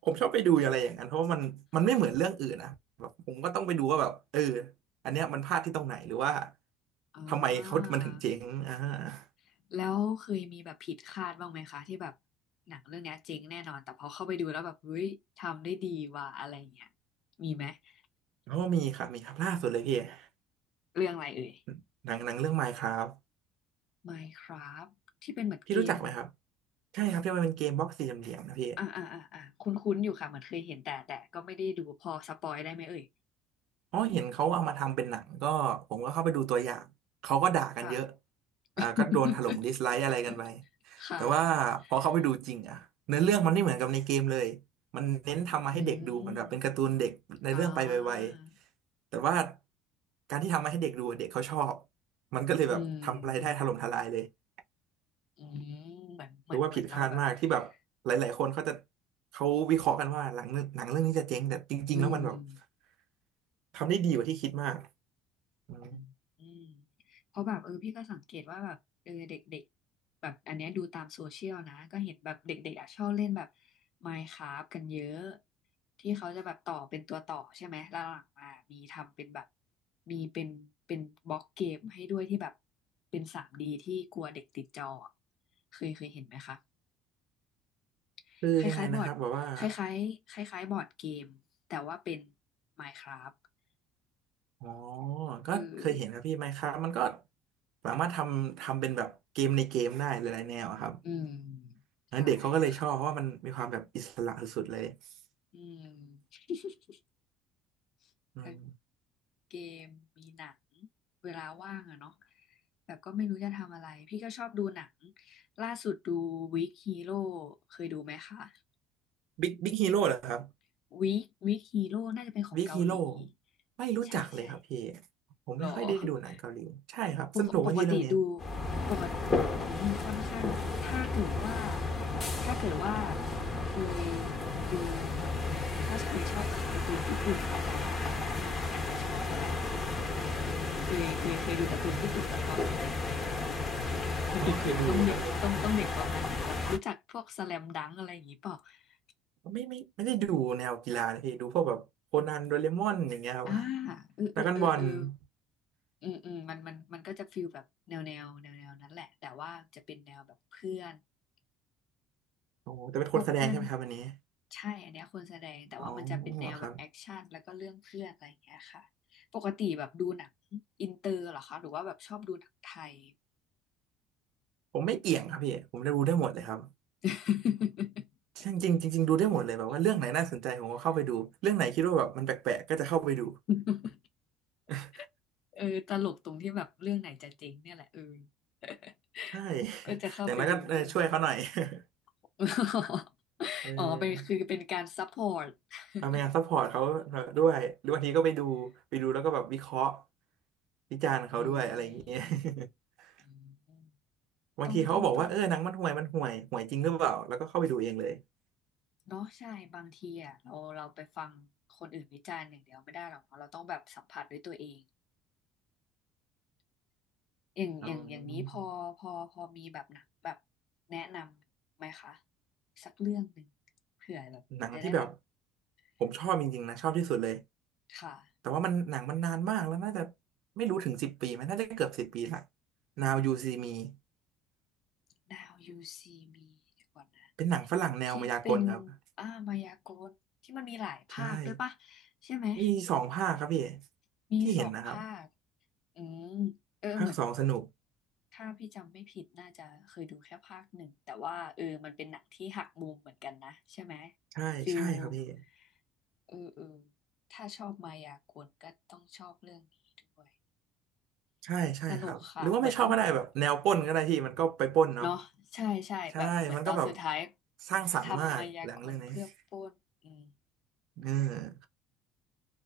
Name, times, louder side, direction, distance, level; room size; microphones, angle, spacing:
voice 1, 0.0-2.7 3.0-4.7 5.0-6.5 7.3-9.2 18.5-20.3 21.7-23.2 25.7-26.3 26.9-28.8 33.9-36.9 37.2-38.1 38.8-40.6 40.9-44.6 44.9-48.4 49.1-49.6 50.3-51.8 52.3-54.3 56.5-57.7 58.0-58.8 59.3-62.4 63.7-64.9 65.7-66.0 88.4-89.7 94.6-97.2 97.8-101.0 102.1-105.0 108.4-108.7 119.4-120.5 122.5-123.3 123.8-125.0 125.5-128.2 141.6-142.0 144.4-145.3 149.4-151.8 152.1-153.6 154.4-155.2 162.7-164.2 165.8-166.8 174.7-176.7 178.4-183.4 184.7-184.9 189.3-189.9 190.3-191.8 193.6-194.2 196.0-200.0 200.9-202.7 204.6-208.2 217.8-218.7 224.5-225.1 226.0-227.4 228.4-230.1 230.6-232.5 233.0-234.0 237.4-238.8 241.2-241.6 242.6-243.8 244.4-245.0 247.0-247.7 254.3-255.4 261.4-265.1 266.1-266.9 267.7-269.2 271.0-271.7, right 10 dB, 70° right, 0.5 m, -31 dB
voice 2, 7.1-8.2 9.7-12.1 12.7-16.9 17.4-17.9 20.9-21.6 24.0-24.9 25.2-26.1 28.8-33.1 37.8-38.0 38.8-39.6 40.3-40.4 41.0-41.4 45.7-46.5 47.5-48.5 52.7-53.5 55.4-56.6 56.9-57.2 61.9-62.6 65.9-66.1 66.4-66.8 67.1-68.8 69.1-69.6 70.2-73.5 74.0-75.4 76.0-79.5 80.1-82.5 83.1-85.1 85.7-86.6 88.3-89.1 89.6-91.4 91.7-92.3 92.8-93.3 95.5-96.0 101.0-101.7 102.1-102.3 105.5-107.0 108.4-108.6 109.5-110.5 110.8-110.9 111.2-112.1 112.9-118.5 120.9-123.3 124.1-124.5 125.6-126.4 127.3-128.4 128.9-129.1 129.6-133.2 133.6-134.3 134.7-135.3 135.8-139.6 140.8-143.2 144.3-148.8 153.5-155.1 156.0-160.2 160.5-161.0 163.1-163.7 164.5-168.9 169.1-173.1 177.0-178.1 183.5-184.0 184.9-185.1 185.5-188.3 188.6-189.4 189.8-190.9 192.4-193.1 193.4-196.2 201.4-202.0 203.3-203.9 204.6-205.2 209.1-214.8 217.6-220.4 220.9-221.3 221.8-222.2 222.8-223.4 224.0-224.4 224.7-225.1 227.9-228.3 235.3-236.5 237.0-237.3 238.1-238.9 239.2-240.1 240.4-242.7 244.3-245.3 246.0-246.6 246.8-247.2 248.3-254.1 254.6-255.2 256.3-256.8 257.3-259.6 261.9-263.0 265.0-265.2 265.5-267.3 268.0-269.7 270.0-270.3, left 9 dB, 60° left, 0.4 m, -38 dB
sound 1, 128.4-146.8, left 3 dB, 30° left, 0.7 m, -33 dB
2.4 x 2.3 x 2.3 m
cardioid pair, 105°, 0 cm